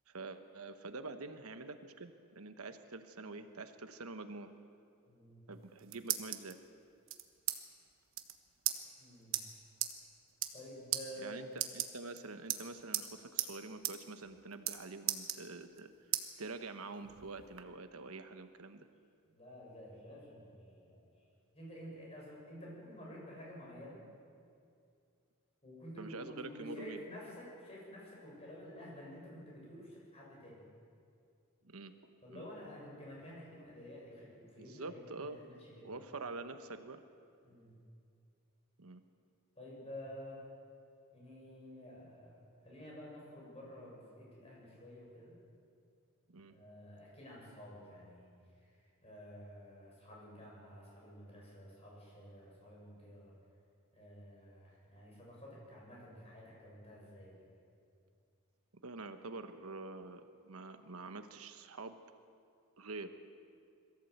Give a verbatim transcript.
ف... فده بعدين هيعمل لك مشكله، لان انت عايز في ثالثه ثانوي ايه؟ انت عايز في ثالثه ثانوي مجموع. طب هتجيب مجموع ازاي؟ طيب يعني انت انت مثلا انت مثلا اخواتك الصغيرين ما بتقعدش مثلا تنبه عليهم، تراجع معاهم في وقت من الاوقات او اي حاجه من الكلام ده؟ لا لا مش لازم، مش انت انت اصل انت بتكون مريت بحاجه معينه وكنت فمش عايز غيرك يمر وشايف بيها. نفسك شايف نفسك والكلام الاهبل اللي انت كنت بتقوله في حد تاني. امم فاللي هو انا انا كنت مكانك انت دلوقتي، خ- وفهمت ان بالظبط، انت اه. بتعمل شيء غلط. وفر على نفسك بقى. مم. مم. طيب آه، يعني آه، خلينا بقى نخرج بره جزئيه الاهل شويه وكده. مم. آه، احكي لي عن اصحابك يعني. آه، اصحاب الجامعه، اصحاب المدرسه، اصحاب الشارع، اصحاب المنطقه. آه، يعني صداقاتك عامه في حياتك كونتها ازاي؟ والله انا يعتبر آه، ما ما عملتش صحاب غير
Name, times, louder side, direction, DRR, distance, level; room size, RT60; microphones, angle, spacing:
voice 1, 0.1-4.6 5.5-6.6 11.2-15.9 16.4-18.9 26.0-27.0 31.6-32.5 34.6-35.4 35.8-37.0 38.8-39.0 46.3-46.6 58.8-62.0 62.8-63.1, right 3 dB, 85° right, 8 dB, 1.1 m, -46 dB
voice 2, 5.1-5.4 9.0-9.4 10.5-11.5 19.3-21.0 21.5-24.0 25.6-30.6 32.2-35.9 37.4-37.8 39.6-40.5 41.1-45.4 46.5-48.3 48.6-53.3 53.9-57.4, equal, 30° left, -4 dB, 7.2 m, -51 dB
sound 1, 5.5-6.5 7.1-7.6 7.8-7.9 8.1-8.3 8.6-8.8 9.3-9.4 9.8-9.9 10.3-10.6 10.9-11.0 11.5-12.2 12.5-13.1 13.4-13.5 13.8-14.0 14.2-14.8 15.1-15.8 16.1-16.3 16.7-17.6, right 12 dB, 65° right, 1.3 m, -36 dB
22.0 x 15.0 x 8.1 m, 2.4 s
head